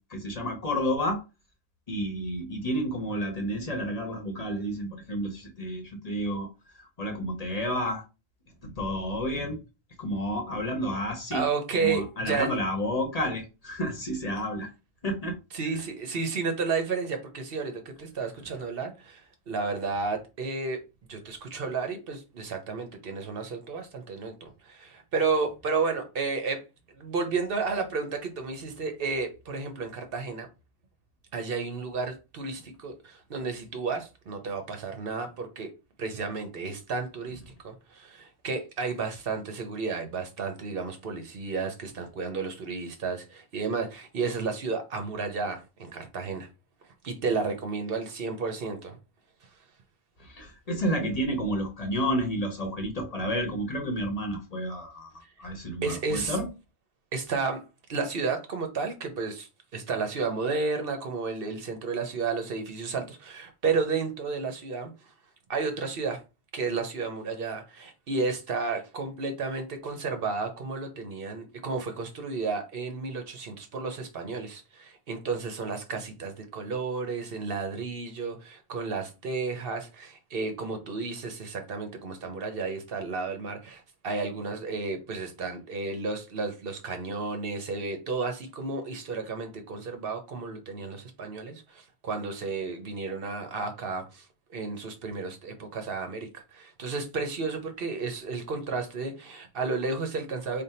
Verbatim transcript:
que se llama Córdoba, y, y tienen como la tendencia a alargar las vocales. Dicen, por ejemplo, si yo te, yo te digo, hola, ¿cómo te va? ¿Está todo bien? Es como hablando así, Ah, ok, como alargando ya. las vocales, así se habla. Sí, sí, sí, sí, noto la diferencia, porque sí, ahorita que te estaba escuchando hablar, la verdad, eh, yo te escucho hablar y pues exactamente, tienes un acento bastante neutro. Pero, pero bueno, eh, eh, volviendo a la pregunta que tú me hiciste, eh, por ejemplo, en Cartagena. Allá hay un lugar turístico donde si tú vas no te va a pasar nada porque precisamente es tan turístico que hay bastante seguridad, hay bastante, digamos, policías que están cuidando a los turistas y demás. Y esa es la ciudad amurallada en Cartagena. Y te la recomiendo al cien por ciento. Esa es la que tiene como los cañones y los agujeritos para ver, como creo que mi hermana fue a, a ese Es, lugar, ¿puede ser? es, está la ciudad como tal, que pues está la ciudad moderna, como el, el centro de la ciudad, los edificios altos, pero dentro de la ciudad hay otra ciudad, que es la ciudad amurallada, y está completamente conservada como lo tenían, eh, como fue construida en mil ochocientos por los españoles. Entonces son las casitas de colores, en ladrillo, con las tejas, eh, como tú dices, exactamente como está amurallada y está al lado del mar. Hay algunas, eh, pues están eh, los, las- los cañones, se ve todo así como históricamente conservado como lo tenían los españoles cuando se vinieron a, a acá en sus primeras épocas a América. Entonces es precioso porque es el contraste de a lo lejos se alcanza a ver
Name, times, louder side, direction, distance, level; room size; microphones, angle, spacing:
voice 1, 0.1-1.2 1.9-6.5 6.8-8.0 8.6-9.6 10.0-11.4 11.8-14.7 15.0-15.3 50.2-55.1 55.4-56.5, equal, 40° left, 0.8 m, -30 dB
voice 2, 11.3-12.5 15.5-20.8 21.1-26.6 26.9-30.5 31.3-35.7 36.0-46.5 47.0-49.0 55.8-56.4 57.1-65.1 65.5-66.2 66.5-94.3 94.5-100.6, right 4 dB, 65° right, 1.0 m, -32 dB
3.5 x 2.1 x 4.2 m
omnidirectional pair, 1.1 m